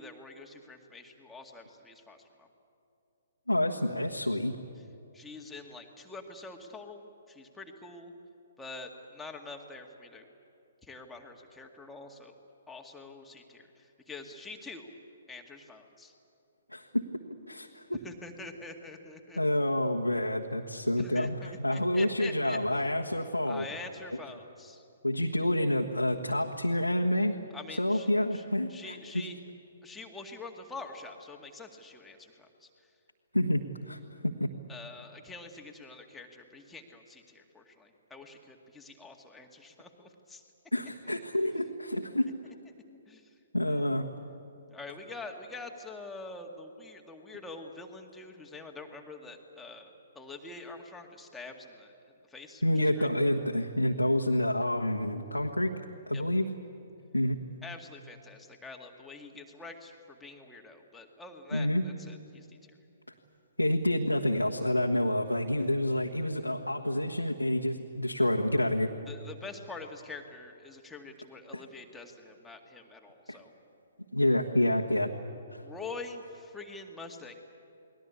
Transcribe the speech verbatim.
that Rory goes to for information, who also happens to be his foster mom. Oh, that's, that's sweet. She's in like two episodes total. She's pretty cool, but not enough there for me to care about her as a character at all. So also C tier, because she too answers phones. Oh man, that's so bad. I answer phones. I answer phones. Would you do it in a, a top tier anime? I mean, so, she, she, she, she, well, she runs a flower shop, so it makes sense that she would answer phones. uh, I can't wait to get to another character, but he can't go in C tier, unfortunately. I wish he could, because he also answers phones. uh. All right, we got we got uh, the weird the weirdo villain dude whose name I don't remember, that uh, Olivier Armstrong just stabs in the in the face. Which yeah, is great. And those in the um, concrete. I yep. Mm-hmm. Absolutely fantastic. I love the way he gets wrecked for being a weirdo. But other than that, mm-hmm. that's it. He's D tier. Yeah, he did nothing else that I know of. Like he was, it was like he was in opposition and he just destroyed him. Get out of here. The the best part of his character is attributed to what Olivier does to him, not him at all. So. Yeah, yeah, yeah. Roy friggin' Mustang.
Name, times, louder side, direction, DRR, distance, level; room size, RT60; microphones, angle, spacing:
voice 1, 0.0-2.5 4.8-4.9 5.1-8.1 8.6-10.3 10.8-12.4 12.7-14.9 15.3-16.1 18.0-19.4 21.0-22.8 23.4-24.8 27.5-29.4 29.8-32.9 34.7-40.4 41.0-41.1 43.1-43.4 43.7-44.1 44.7-52.0 52.3-53.1 56.1-56.2 57.6-62.8 69.1-73.5 75.6-77.3, left 3 dB, 5° left, 2 dB, 2.2 m, -46 dB
voice 2, 3.5-4.6 16.7-17.1 17.5-17.8 19.4-23.6 25.0-27.4 27.8-28.9 33.3-34.5 40.7-42.3 43.5-44.1 52.6-55.7 56.1-56.5 57.1-57.4 61.5-61.8 63.6-68.9 73.3-73.4 74.1-75.1, left 1 dB, 90° left, -1 dB, 1.4 m, -28 dB
29.0 x 20.5 x 8.5 m, 2.7 s
figure-of-eight pair, 125°, 0 cm